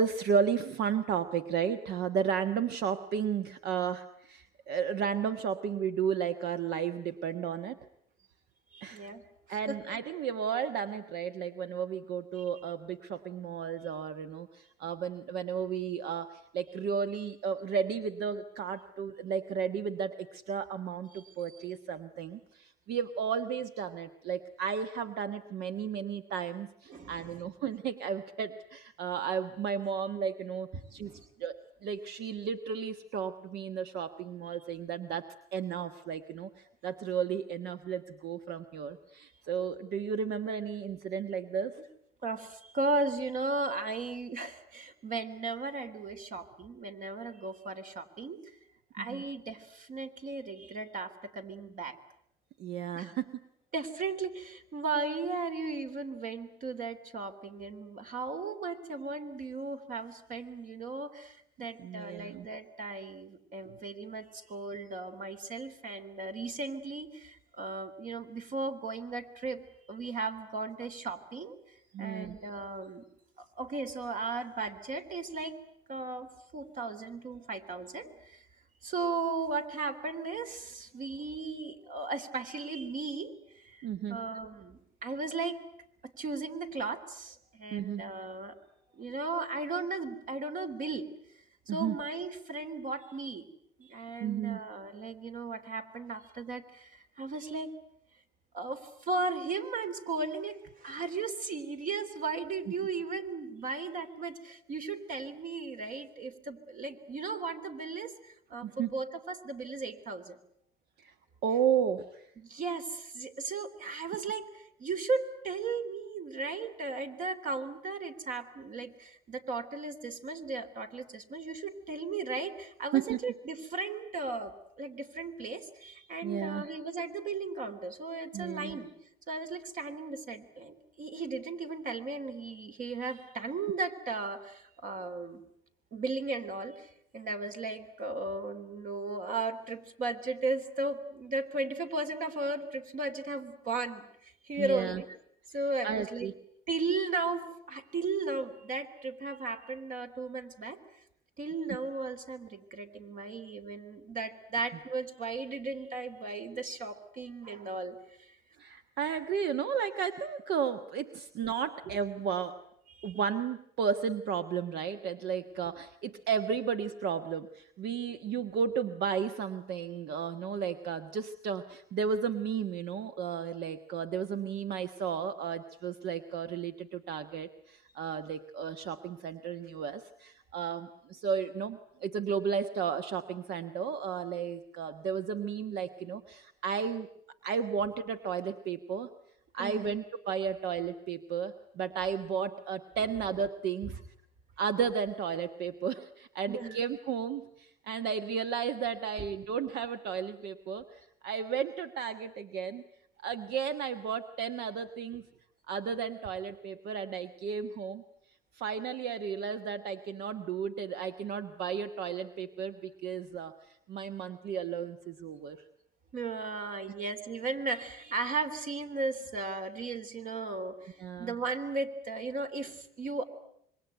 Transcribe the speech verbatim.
This really fun topic, right? Uh, the random shopping, uh, uh, random shopping we do, like our life depend on it. Yeah. And I think we've all done it, right? Like whenever we go to uh, big shopping malls, or you know, uh, when whenever we uh, like really uh, ready with the cart to like ready with that extra amount to purchase something. We have always done it. Like I have done it many many times, and you know, like I get uh, I my mom, like you know, she's uh, like she literally stopped me in the shopping mall saying that that's enough, like you know, that's really enough, let's go from here. So, do you remember any incident like this? Of course, you know, I whenever I do a shopping, whenever I go for a shopping, Mhm. I definitely regret after coming back. Yeah. Definitely. Why are you even went to that shopping, and how much amount do you have spent? You know that uh, like Yeah. that I am very much scold uh, myself. And uh, recently, uh, you know, before going a trip, we have gone to shopping. Hmm. And um, okay, so our budget is like uh, four thousand to five thousand. So what happened is we, uh, especially me, Mm-hmm. um, I was like choosing the cloths, and Mm-hmm. uh, you know, I don't know, I don't know bill. So Mm-hmm. my friend bought me, and Mm-hmm. uh, like you know what happened after that, I was like, uh, for him, I'm scolding like, "Are you serious? Why did you even buy that much? You should tell me, right? If the like, you know what the bill is uh, for Mm-hmm. both of us, the bill is eight thousand. Oh. Yes. So I was like, you should tell me, right? Uh, At the counter, it's happened. Like the total is this much. The total is this much. You should tell me, right? I was at a different, uh, like different place, and Yeah. uh, he was at the billing counter. So it's a Yeah. line. So I was like standing beside. Like, he, he didn't even tell me, and he he have done that uh, um billing and all. And I was like, oh no, our trips budget is the the twenty-five percent of our trips budget have gone here Yeah. only. So I I was like, agree. till now, till now, that trip have happened uh, two months back. Till now, also I'm regretting why even that that much. Why didn't I buy the shopping and all? I agree, you know, like I think uh, it's not a wa- one person problem, right? It's like uh, it's everybody's problem. We you go to buy something, uh, you know, like uh, just uh, there was a meme, you know, uh, like uh, there was a meme I saw. Uh, it was like uh, related to Target, uh, like a shopping center in U S. Um, so you know, it's a globalized uh, shopping center. Uh, like uh, there was a meme, like you know, I I wanted a toilet paper. I went to buy a toilet paper, but I bought uh, ten other things other than toilet paper and came home and I realized that I don't have a toilet paper. I went to Target again. Again, I bought ten other things other than toilet paper and I came home. Finally, I realized that I cannot do it. and I cannot buy a toilet paper because uh, my monthly allowance is over. Uh, yes, even uh, I have seen this uh, reels, you know, the Yeah. one with, uh, you know, if you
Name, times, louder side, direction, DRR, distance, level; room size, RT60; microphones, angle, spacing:
voice 1, 0.0-7.8 8.8-9.1 9.5-35.3 35.5-41.8 49.0-49.2 52.6-53.3 61.8-62.5 71.9-72.4 83.8-84.2 87.7-88.1 91.7-92.0 94.2-94.6 108.6-108.9 111.0-111.1 111.4-112.3 122.9-123.2 126.2-126.7 128.3-128.8 144.6-145.0 145.8-146.3 158.6-162.6 163.0-187.1 187.4-189.1 189.5-194.0 194.6-202.8 203.2-205.3 205.7-208.0 208.5-215.6 221.0-221.3, right 7 dB, 75° right, 10 dB, 1.4 m, -33 dB
voice 2, 8.7-9.2 9.5-9.8 21.1-21.6 26.9-27.4 30.7-31.2 42.2-48.4 48.9-52.0 52.9-53.1 53.7-69.6 69.9-71.6 72.0-73.0 73.4-75.6 75.9-78.4 78.8-85.6 86.0-88.5 88.9-91.1 91.7-93.5 93.8-97.7 98.5-110.4 112.4-128.9 129.3-135.4 135.9-145.0 145.5-146.3 146.7-150.8 151.4-158.3 163.0-163.1 189.6-190.0 196.5-196.8 199.7-199.8 216.1-223.2, right 3 dB, 50° right, 9 dB, 3.4 m, -36 dB
26.5 x 23.5 x 9.3 m, 0.71 s
cardioid pair, 110°, 17 cm